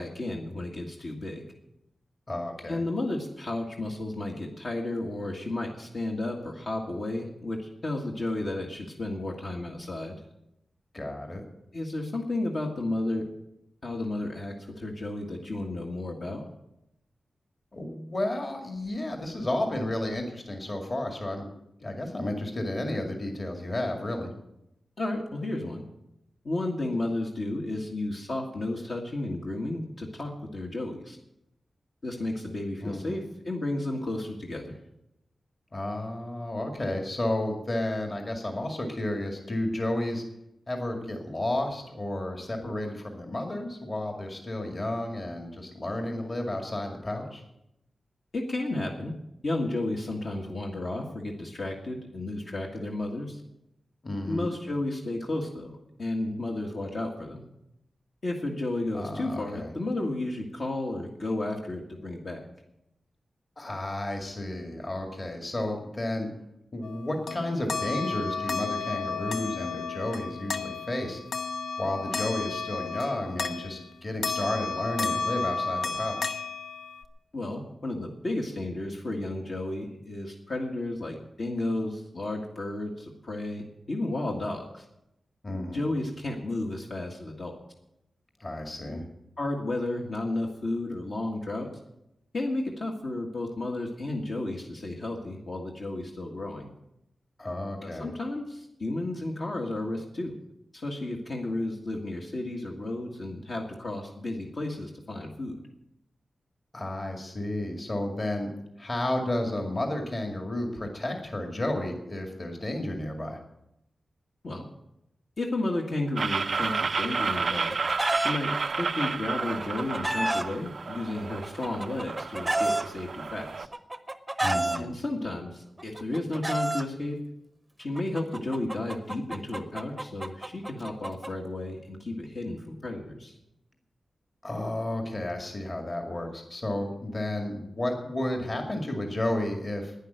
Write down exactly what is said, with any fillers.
back in when it gets too big. Oh, okay. And the mother's pouch muscles might get tighter, or she might stand up or hop away, which tells the joey that it should spend more time outside. Got it. Is there something about the mother, how the mother acts with her joey that you want to know more about? Well, yeah, this has all been really interesting so far, so I'm, I guess I'm interested in any other details you have, really. All right, well, here's one. One thing mothers do is use soft nose touching and grooming to talk with their joeys. This makes the baby feel safe Hmm. and brings them closer together. Oh, okay. So then I guess I'm also curious, do joeys ever get lost or separated from their mothers while they're still young and just learning to live outside the pouch? It can happen. Young joeys sometimes wander off or get distracted and lose track of their mothers. Mm-hmm. Most joeys stay close though, and mothers watch out for them. If a joey goes too Uh, far, okay. the mother will usually call or go after it to bring it back. I see. Okay. So then what kinds of dangers do mother kangaroos and their joeys usually face while the joey is still young and just getting started learning to live outside the pouch? Well, one of the biggest dangers for a young joey is predators like dingoes, large birds of prey, even wild dogs. Hmm. Joeys can't move as fast as adults. I see. Hard weather, not enough food, or long droughts can make it tough for both mothers and joeys to stay healthy while the joey's still growing. Uh, Okay. Sometimes humans and cars are a risk too, especially if kangaroos live near cities or roads and have to cross busy places to find food. I see. So then how does a mother kangaroo protect her joey if there's danger nearby? Well, if a mother kangaroo senses danger nearby, she might quickly grab her joey and jump away, using her strong legs to escape to safety fast. And Hmm. sometimes, if there is no time to escape, she may help the joey dive deep into her pouch so she can hop off right away and keep it hidden from predators. Okay, I see how that works. So then what would happen to a joey if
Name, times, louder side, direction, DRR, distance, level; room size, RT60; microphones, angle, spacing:
voice 1, 0.0-1.4 2.7-10.2 11.7-13.2 13.8-16.4 25.0-25.8 26.4-31.2 32.0-34.8 48.3-49.1 49.4-53.4 54.3-55.7 56.0-57.4 58.2-62.4 77.3-84.8 85.7-87.5 89.4-91.7 92.3-96.7 97.8-100.3 100.7-105.6 114.4-114.6 115.4-117.8 118.2-118.5 118.8-123.7 124.8-127.2 127.8-133.3, left 2 dB, 50° left, 0 dB, 1.9 m, -32 dB
voice 2, 2.3-2.8 10.9-11.4 17.7-21.5 21.8-24.3 32.8-33.2 35.7-40.2 40.7-47.4 54.0-54.5 58.9-59.7 63.6-66.3 66.7-71.2 71.8-76.3 85.4-85.8 88.4-89.1 97.4-98.1 106.7-108.5 108.8-113.4 124.4-124.9 134.4-139.9, left 1 dB, 30° left, 3 dB, 2.2 m, -32 dB
sound 1, 66.8-73.9 74.2-77.0, left 4 dB, 90° left, 1.0 m, -33 dB
sound 2, 116.2-123.7, right 4 dB, 50° right, 0.4 m, -31 dB
Chicken rooster, 117.2-118.3 119.4-120.4 121.4-122.8 123.7-124.8 125.8-126.8 128.0-131.3, right 1 dB, 10° right, 0.8 m, -30 dB
11.5 x 10.0 x 9.3 m, 0.84 s
wide cardioid pair, 155°, 0 cm